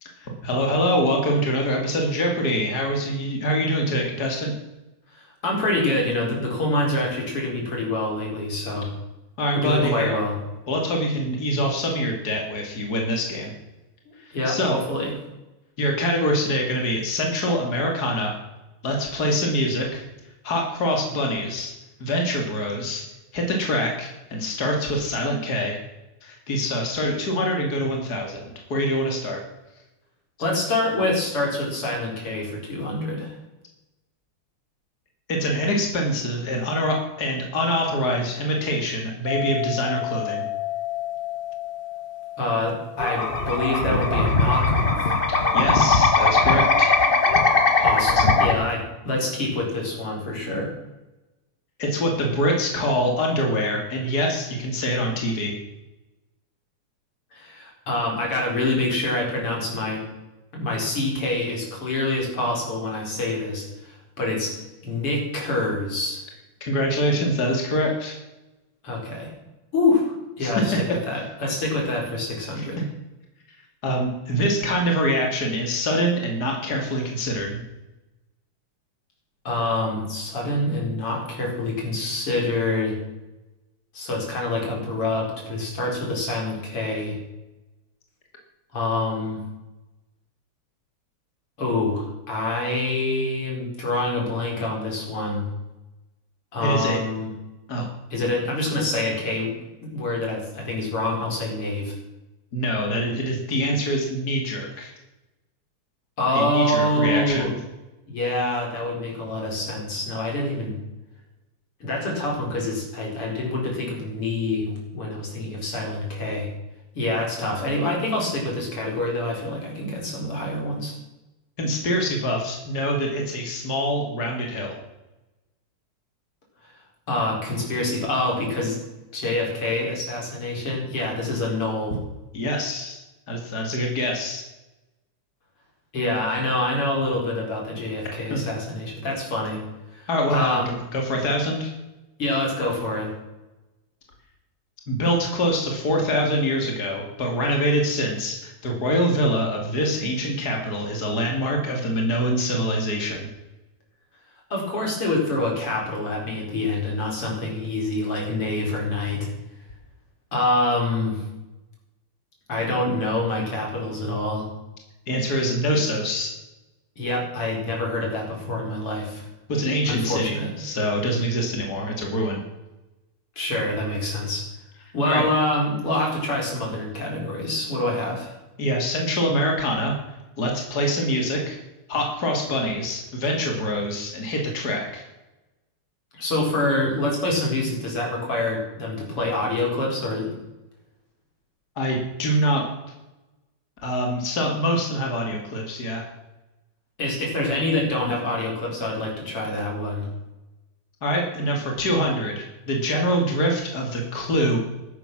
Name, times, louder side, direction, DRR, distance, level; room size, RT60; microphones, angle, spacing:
voice 1, 0.2-4.5 9.4-10.2 10.7-13.5 14.2-14.8 15.8-18.3 18.8-20.0 20.4-21.7 22.0-23.0 23.3-25.8 26.2-28.4 28.7-29.4 35.3-40.4 45.5-46.9 48.2-48.3 51.8-55.5 66.6-68.2 70.4-71.0 72.6-72.7 73.8-77.6 96.6-97.0 97.7-97.9 102.5-104.9 106.3-107.5 121.6-124.8 132.3-133.0 133.3-134.4 138.3-138.5 140.1-140.6 140.9-141.7 144.9-153.3 165.1-166.3 169.5-172.4 175.0-175.2 178.6-179.9 180.4-181.6 181.9-185.0 191.8-192.6 193.8-196.0 201.0-204.6, equal, 45° left, 2 dB, 3.0 m, -24 dB
voice 2, 5.1-8.9 9.5-10.4 14.3-15.1 30.4-33.3 42.4-45.2 47.8-50.7 57.3-60.0 60.5-64.6 64.8-66.2 68.8-69.3 69.7-72.8 79.5-83.0 83.9-87.2 88.7-89.4 91.6-95.5 96.5-97.3 98.1-99.6 99.8-101.9 106.2-107.5 108.1-110.8 111.8-116.5 117.0-121.0 127.1-128.8 129.1-132.0 135.9-139.6 139.9-140.7 142.2-143.1 154.5-159.3 160.3-161.2 162.5-164.5 167.0-169.3 169.9-170.5 173.4-174.4 174.9-178.3 186.1-190.4 197.0-200.1, left 2 dB, 90° left, -1 dB, 5.6 m, -26 dB
sound 1, 39.2-44.0, left 16 dB, 75° left, 2.2 m, -32 dB
sound 2, 43.0-48.5, left 3 dB, 30° left, 1.3 m, -19 dB
14.5 x 13.0 x 6.2 m, 1.0 s
omnidirectional pair, 2.4 m